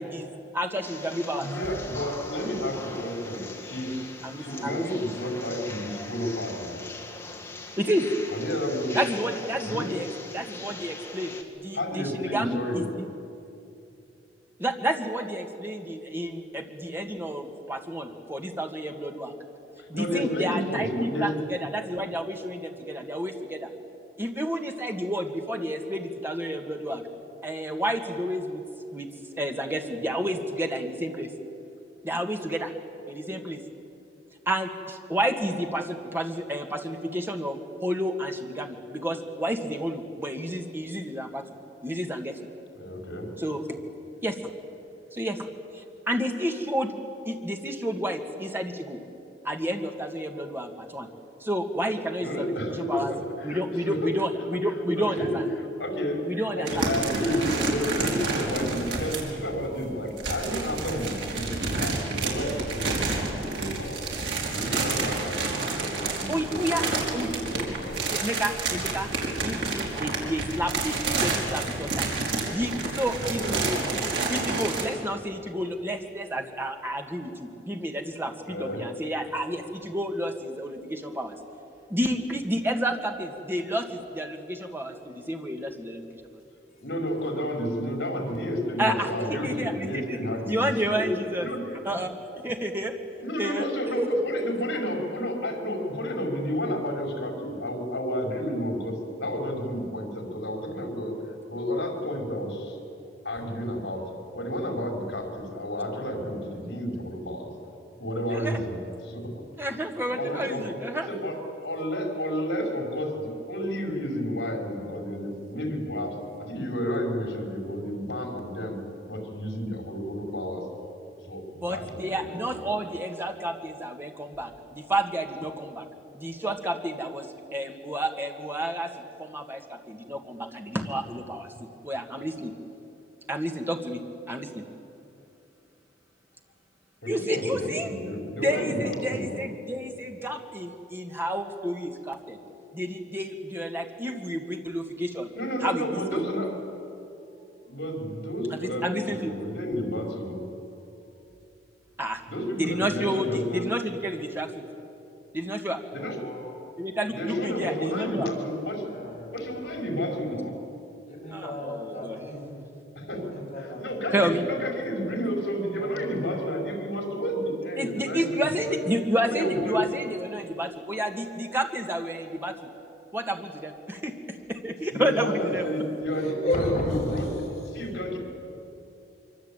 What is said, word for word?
is actually can be power. It is. That is what that is what they that is what they explain. The the Shinigami is the, that that is what they explained in, in uh, the ending of part one for this thousand year blood work. The thing they are tightly clamped together. That is why they are always showing them together. They are always together. If even inside the world before they explain the thousand year blood work, uh, White is always with with uh, Zangetsu. They are always together in the same place. They are always together in the same place. And White is the person, person, uh, personification of Holo and Shinigami, because White is a Holo, but he uses he uses the Zanpakuto, he uses Zangetsu. Okay. So yes, so yes, and they still showed they still showed White inside Ichigo at the end of Thousand Year Blood War part one. So why he cannot use his amplification powers? We don't we don't we don't we don't we don't understand. Okay. We don't understand. Oh, yeah. Emeka, Emeka, he slapped it, he slapped it. So, Ichigo, let's now say Ichigo, let's, let's uh, I agree with you. Give me that slap, speak of me and say, yeah, ah, yes, Ichigo lost his unification powers. The the exact captains, they lost his, their unification powers in the same way he lost his unification powers. No, no, because that one is, that one is the Ah, yeah. You want the one, Jesus? Uh-uh. No, no, no, no, the one about the scrapping, I will agree with you because that was not the only point, because I was talking about, there was another point I was arguing about, but the one about the captains, I will actually agree with you, he used all the powers, whatever reason. So, unless, unless, of course, the only reason why is because maybe perhaps, I think you were right when you mentioned it was the ban on them not using their own powers. But they are not all the exiled captains are welcome back. The fat guy did not come back. The short captain that was um, Ohara's former vice captain did not come back, and they did not have all powers too. Oh yeah, I'm listening. I'm listening. Talk to me. I'm listening. You see, you see, there is a there is a there is a gap in, in how story is crafted. They they they are like, if we bring glorification, how we do it. I'm listening to you. Ah, they did not show. They, they did not show the kind of the tracksuit. They did not show. They did not show. They can look look in there. They did not show. But she was in the bathroom. Tell me. You are saying you are saying you are saying they were not in the battle. Oh yeah, the, the captains that were in the battle. What happened to them? What happened to them?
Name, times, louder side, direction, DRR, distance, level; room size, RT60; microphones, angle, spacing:
voice 1, 0.0-1.5 4.2-4.8 7.8-8.1 8.9-10.1 10.3-13.1 14.6-19.3 19.9-23.7 24.2-27.0 27.4-28.6 28.9-31.3 32.0-32.7 33.1-33.6 34.5-41.4 41.8-42.4 43.4-43.8 44.2-44.4 45.1-45.5 45.7-46.9 47.3-49.0 49.4-51.1 51.4-53.1 53.4-55.5 56.3-56.9 66.3-67.3 68.1-69.1 69.3-72.1 72.5-73.4 73.9-81.3 81.9-86.0 88.8-90.2 90.5-91.5 91.8-92.1 92.4-92.9 93.4-93.7 94.0-94.3 108.3-108.6 109.6-111.1 121.6-125.8 126.1-131.5 131.8-132.5 133.3-134.0 134.3-134.6 137.1-137.9 138.4-142.4 142.7-145.3 145.6-145.9 146.1-146.2 148.5-149.3 152.0-152.2 152.6-154.6 155.3-155.8 156.8-158.3 161.3-162.2 164.1-164.4 167.8-172.7 173.1-175.7, equal, 15° right, 4 dB, 2.0 m, -30 dB
underground mine dripping, 0.8-11.4, left 3 dB, 15° left, 2.5 m, -41 dB
voice 2, 1.4-6.8 8.3-9.0 9.6-9.9 11.7-12.9 19.8-21.4 42.7-43.3 52.2-64.1 64.5-68.1 73.4-73.9 78.5-78.8 86.8-91.1 91.4-91.8 93.2-101.2 101.5-102.8 103.2-107.5 108.0-108.8 109.0-109.4 110.2-110.7 111.1-118.8 119.1-120.7 121.3-122.7 137.0-139.4 145.3-146.6 147.7-150.4 152.3-153.7 155.9-156.2 157.1-159.0 159.3-160.6 163.0-168.8 169.3-169.8 174.9-177.4 177.7-178.2, equal, 75° left, 2 dB, 5.8 m, -31 dB
sound 1, 56.6-59.4 60.0-74.8, right 3 dB, 75° right, 5.0 m, -29 dB
voice 3, 156.0-156.5 157.4-157.9 158.8-159.5 161.0-162.5 163.1-164.5 165.7-166.2 176.1-177.8, left 1 dB, 40° left, -3 dB, 7.7 m, -34 dB
25.0 x 25.0 x 9.0 m, 2.7 s
head